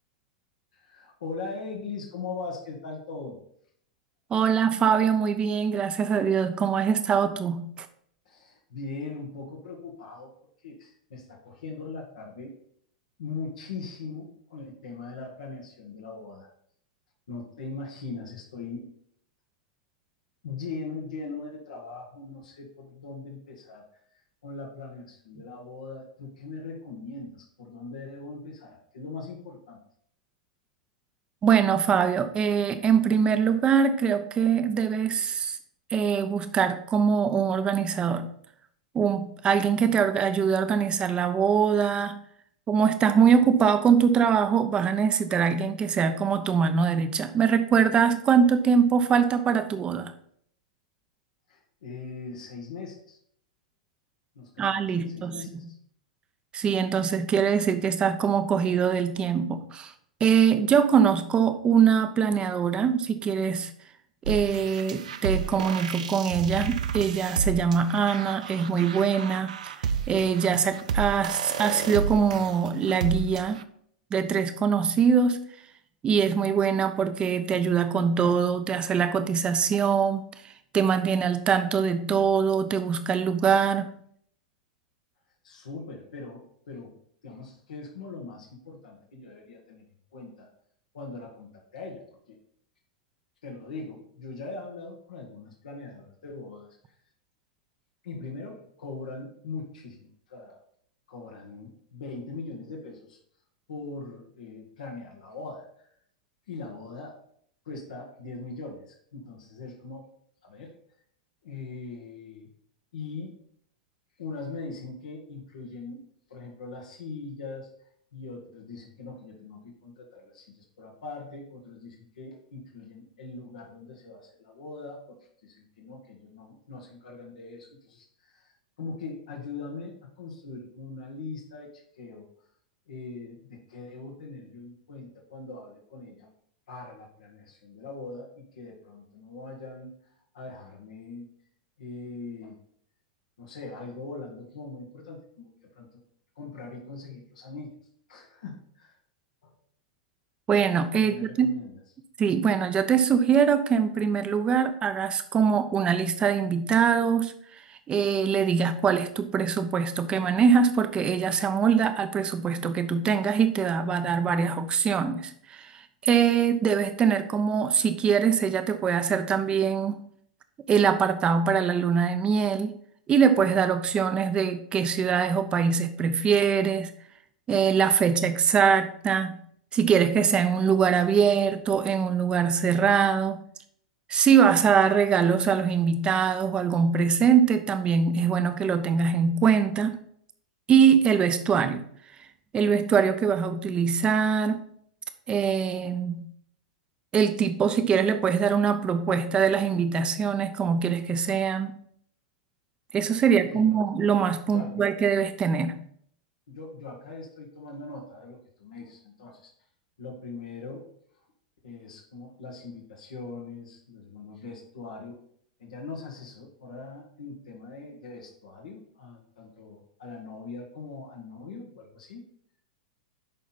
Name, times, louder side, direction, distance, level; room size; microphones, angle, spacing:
voice 1, 0.7-3.4 8.2-10.3 10.6-12.5 13.2-16.5 17.3-18.9 20.4-23.8 24.4-29.8 51.5-53.2 54.3-55.7 85.4-86.9 87.2-89.8 90.1-90.5 90.9-92.4 93.4-96.9 98.0-100.6 101.1-103.2 103.7-105.9 106.5-107.1 107.6-110.1 110.4-110.7 111.4-112.5 112.9-113.3 114.2-116.0 116.3-125.2 125.4-128.5 128.8-132.2 132.9-136.3 136.7-141.3 141.8-142.6 143.4-146.0 146.3-147.7 148.1-149.0 149.4-149.5 151.0-151.7 203.5-203.8 204.5-204.9 206.5-209.5 210.0-210.9 211.6-215.2 215.6-222.2, left 4 dB, 75° left, 1.6 m, -41 dB
voice 2, 4.3-7.9 31.4-35.6 35.9-38.3 38.9-42.2 42.7-50.1 54.6-55.4 56.5-59.9 60.2-63.7 64.3-73.6 74.1-75.4 76.0-80.2 80.7-83.9 150.5-151.5 152.2-157.3 157.9-170.0 170.7-172.7 173.1-176.9 177.5-179.4 179.7-183.4 184.1-190.0 190.7-191.8 192.5-194.6 195.3-196.3 197.1-201.8 202.9-205.8, right 7 dB, 25° right, 0.8 m, -23 dB
sound 1, 64.3-73.6, right 7 dB, 75° right, 0.5 m, -31 dB
11.0 x 4.2 x 4.1 m
hypercardioid pair, 105°, 4 cm